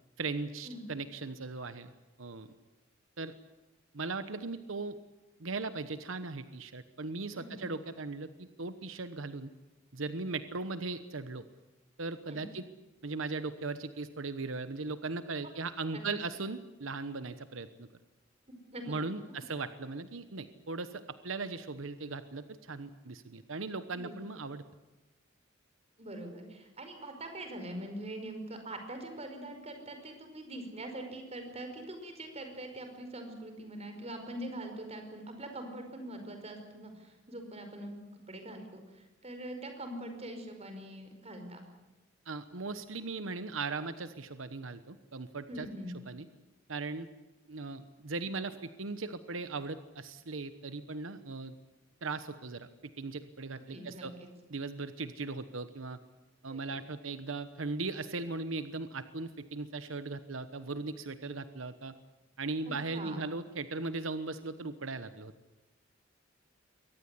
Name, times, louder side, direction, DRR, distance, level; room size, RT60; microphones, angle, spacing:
voice 1, 0.2-1.9 2.2-2.5 3.2-3.3 3.9-5.0 5.4-9.5 9.9-11.4 12.0-12.7 13.0-17.9 18.9-24.6 42.3-45.7 46.1-46.2 46.7-47.1 47.5-51.6 52.0-52.7 53.0-54.1 54.5-56.0 56.4-61.9 62.4-65.3, right 3 dB, 85° right, 11 dB, 1.1 m, -38 dB
voice 2, 7.3-7.6 12.3-12.5 15.9-16.2 18.7-19.0 19.3-19.4 24.0-24.1 26.0-41.7 45.5-45.9 53.7-54.3 56.5-56.8 62.9-63.2, right 1 dB, 35° right, 6 dB, 5.1 m, -43 dB
23.5 x 18.5 x 9.7 m, 1.1 s
head